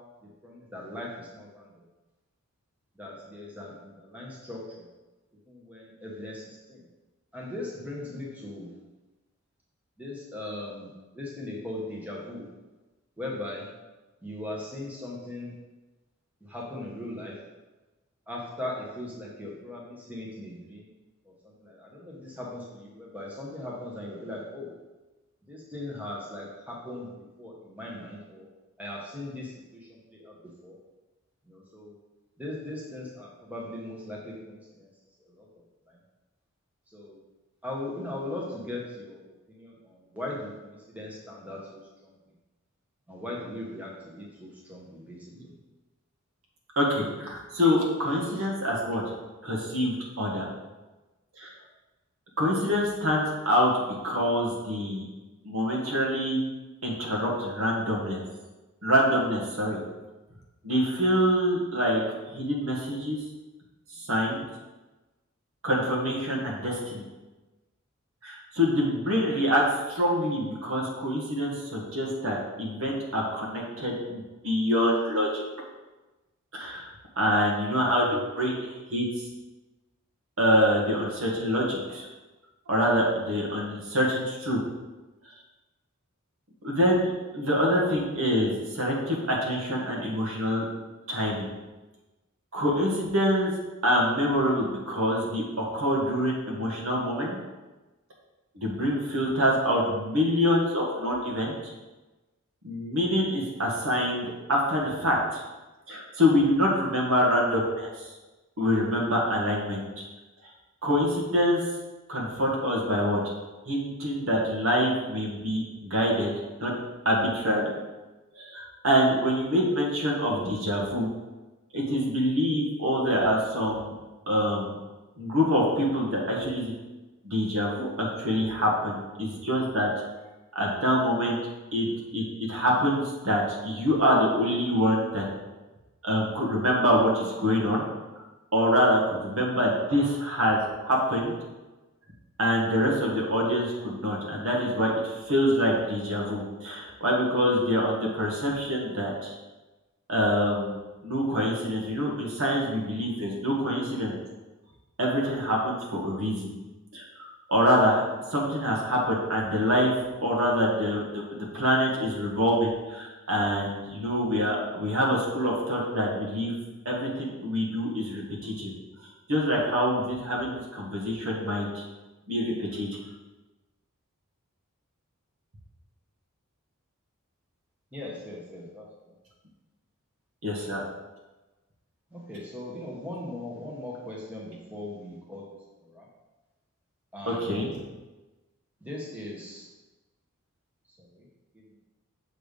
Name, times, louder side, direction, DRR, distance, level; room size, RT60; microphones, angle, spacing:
voice 1, 0.2-1.7 3.0-4.9 5.5-6.8 7.3-8.8 10.0-12.5 13.2-13.7 14.2-15.5 16.4-17.4 18.3-20.9 21.2-24.7 25.5-27.1 27.4-28.5 28.8-30.4 30.6-30.8 31.5-31.9 32.4-34.9 35.2-35.5 35.9-36.0 36.9-37.2 37.6-39.2 39.5-42.2 43.1-45.5 177.9-179.1 182.1-185.5 185.8-186.1 187.1-187.7 188.8-189.7 191.0-191.2 191.5-191.7, left 1 dB, 5° right, -4 dB, 1.0 m, -39 dB
voice 2, 46.8-49.0 49.4-50.5 51.4-51.5 52.4-53.7 54.0-55.0 55.4-56.4 56.8-58.2 58.8-59.8 60.6-62.0 62.3-63.2 64.0-64.4 65.6-67.0 68.2-75.4 76.5-76.9 77.2-79.1 80.4-82.1 82.7-84.6 86.6-90.7 91.1-91.5 92.5-93.5 93.8-97.4 98.6-101.5 102.6-105.4 105.9-108.1 108.6-110.0 110.8-111.6 112.1-113.2 113.7-116.3 116.6-116.7 117.0-117.7 118.3-121.1 121.7-123.9 124.3-124.8 125.2-126.7 127.2-129.9 130.5-131.4 131.7-135.2 136.0-137.8 138.5-140.6 140.8-141.4 142.4-149.3 150.1-154.1 155.0-156.5 156.9-158.0 158.3-159.9 160.2-166.6 166.8-168.7 169.3-171.8 172.3-172.9 180.4-180.8 187.3-187.7, equal, 70° right, -2 dB, 1.4 m, -26 dB
6.4 x 3.3 x 5.2 m, 1.1 s
head